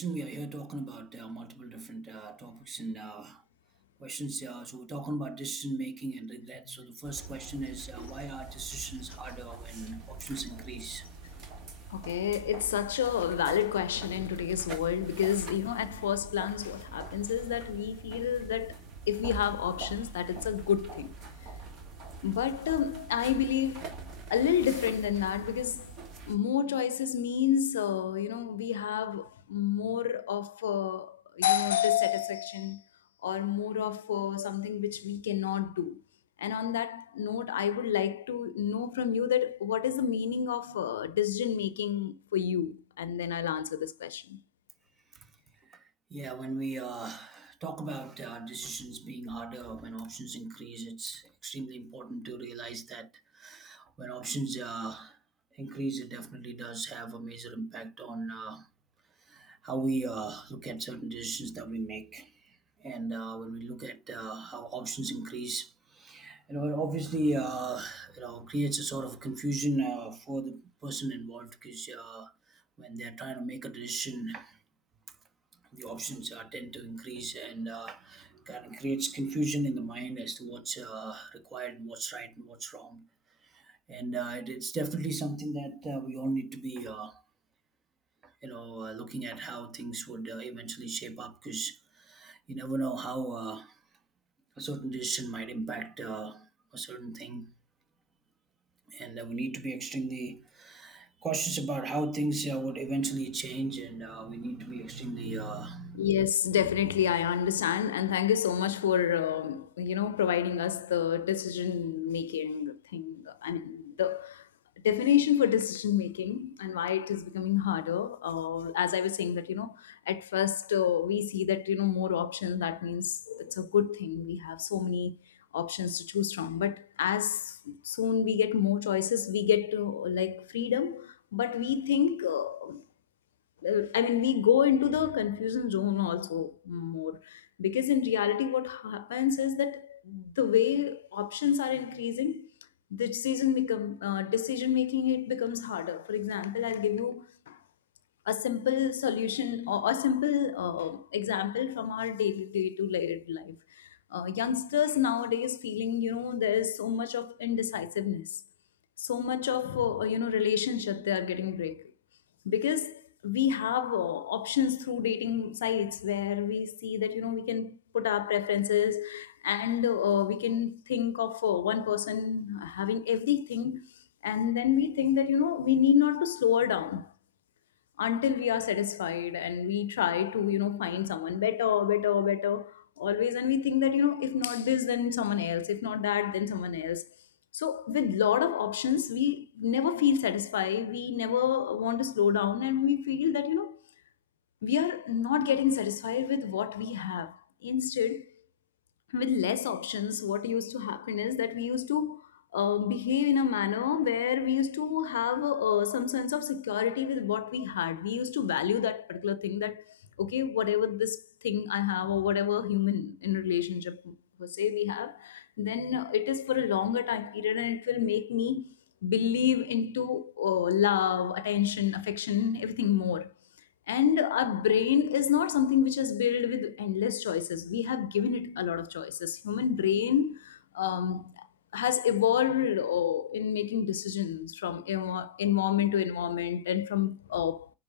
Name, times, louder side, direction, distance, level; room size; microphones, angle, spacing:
voice 1, 0.0-3.4 4.0-11.1 45.7-45.8 46.1-53.1 53.3-55.2 55.6-58.7 59.3-62.3 62.8-72.3 72.8-74.6 75.7-83.0 83.5-87.2 88.4-93.7 94.6-97.5 98.9-106.1, right 2 dB, 30° right, 1.2 m, -36 dB
sound 1, 7.0-26.3, right 3 dB, 45° right, 2.2 m, -44 dB
voice 2, 11.9-18.8 19.1-21.1 22.2-25.9 26.3-32.8 33.2-36.0 36.4-44.4 105.9-114.4 114.8-125.1 125.5-132.8 133.6-142.5 142.9-147.6 148.3-158.4 159.0-161.8 162.4-173.8 174.2-177.1 178.0-187.1 187.5-193.8 194.6-197.4 197.6-198.2 199.1-202.2 202.5-209.8 210.2-211.2 211.4-214.1 214.4-218.7 219.0-223.3 223.9-231.4 231.7-237.7, left 9 dB, 75° left, 0.5 m, -28 dB
9.6 x 4.2 x 2.6 m
hypercardioid pair, 75°, 0 cm